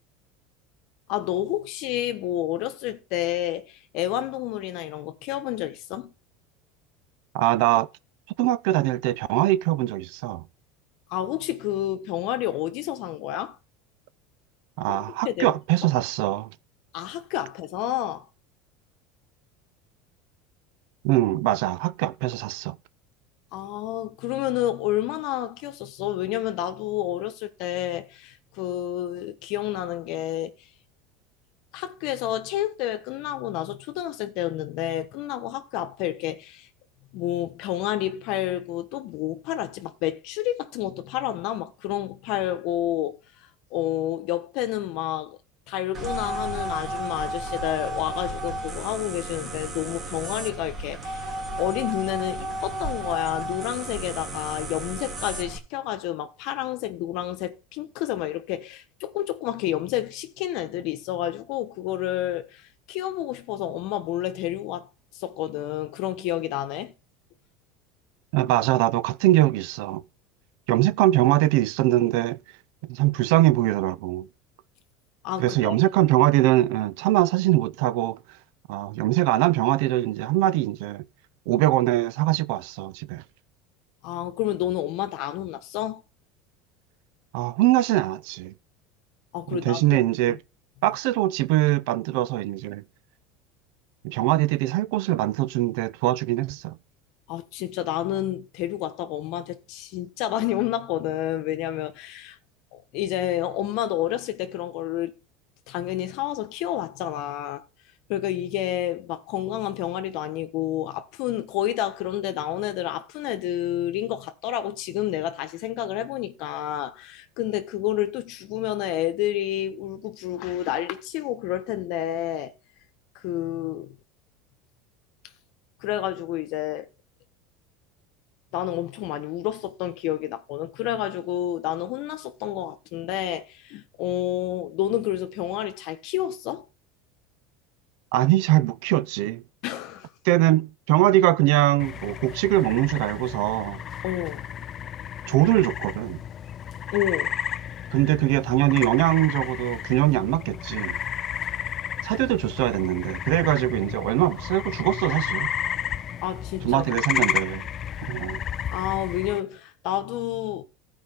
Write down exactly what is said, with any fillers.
아, 너 혹시 뭐 어렸을 때 애완동물이나 이런 거 키워본 적 있어? 아, 나 초등학교 다닐 때 병아리 키워본 적 있어. 아, 혹시 그 병아리 어디서 산 거야? 아, 어떻게 학교 돼? 앞에서 샀어. 아, 학교 앞에서? 응, 맞아. 학교 앞에서 샀어. 아, 그러면은 얼마나 키웠었어? 왜냐면 나도 어렸을 때 그 기억나는 게 학교에서 체육대회 끝나고 나서 초등학생 때였는데 끝나고 학교 앞에 이렇게 뭐 병아리 팔고 또 뭐 팔았지? 막 메추리 같은 것도 팔았나? 막 그런 거 팔고 어 옆에는 막 달고나 하는 아줌마 아저씨들 와가지고 그거 하고 계시는데 너무 병아리가 이렇게 어린 눈에는 이뻤던 거야. 노란색에다가 염색까지 시켜가지고 막 파랑색, 노란색, 핑크색 막 이렇게 조금 조그맣게 염색 시킨 애들이 있어가지고 그거를 키워보고 싶어서 엄마 몰래 데리고 왔었거든. 그런 기억이 나네. 아, 맞아. 나도 같은 기억이 있어. 염색한 병아리들이 있었는데 참 불쌍해 보이더라고. 아, 그래서 그래? 염색한 병아리는 응, 차마 사지는 못하고 어, 염색 안 한 병아리를 이제 한 마리 이제 오백 원에 사가지고 왔어, 집에. 아, 그러면 너는 엄마한테 안 혼났어? 아, 혼나진 않았지. 아, 그래, 나도. 대신에 이제 박스로 집을 만들어서 이제 병아리들이 살 곳을 만들어주는데 도와주긴 했어. 아, 진짜 나는 데리고 왔다가 엄마한테 진짜 많이 혼났거든. 왜냐면 이제 엄마도 어렸을 때 그런 거를 당연히 사와서 키워왔잖아. 그러니까 이게 막 건강한 병아리도 아니고 아픈 거의 다 그런데 나온 애들은 아픈 애들인 것 같더라고. 지금 내가 다시 생각을 해보니까. 근데 그거를 또 죽으면은 애들이 울고 불고 난리 치고 그럴 텐데 그 그래가지고 이제 나는 엄청 많이 울었었던 기억이 났거든. 그래가지고 나는 혼났었던 것 같은데, 어, 너는 그래서 병아리 잘 키웠어? 아니, 잘 못 키웠지. 그때는 병아리가 그냥 뭐 곡식을 먹는 줄 알고서 어, 조를 줬거든. 어. 근데 그게 당연히 영양적으로 균형이 안 맞겠지. 사료도 줬어야 됐는데. 그래가지고 이제 얼마 못 살고 죽었어, 사실. 아, 두 진짜. 마리를 샀는데. 어, 아, 왜냐면 나도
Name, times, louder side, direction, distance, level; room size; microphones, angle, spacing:
voice 1, 1.1-6.1 11.1-13.6 14.9-15.5 16.9-18.2 23.5-30.5 31.7-36.7 37.1-45.4 45.7-51.3 51.5-64.9 65.1-66.9 75.2-75.8 84.0-86.0 89.3-89.8 97.3-102.4 102.7-105.1 105.7-107.6 108.1-122.5 123.1-124.0 125.8-126.9 128.5-136.6 139.6-140.1 144.0-144.4 146.9-147.3 156.2-156.8 157.1-157.2 158.0-158.1 158.7-160.6, left 13 dB, 65° left, 1.1 m, -29 dB
voice 2, 7.3-7.9 8.4-10.4 14.8-16.5 21.0-22.8 68.3-70.0 70.7-72.4 72.9-74.3 75.4-78.2 78.7-81.0 81.5-83.2 87.3-88.5 89.5-90.4 90.8-92.8 94.0-96.8 138.1-139.4 140.2-143.8 145.3-146.2 147.9-151.0 152.0-155.5 156.6-157.6 158.1-158.4, right 16 dB, 70° right, 0.5 m, -22 dB
Broken Hard Drive, 45.9-55.6, right 1 dB, 25° right, 2.3 m, -33 dB
sound 1, 141.8-159.4, left 9 dB, 35° left, 0.3 m, -32 dB
15.0 x 5.0 x 3.8 m
supercardioid pair, 130°, 0 cm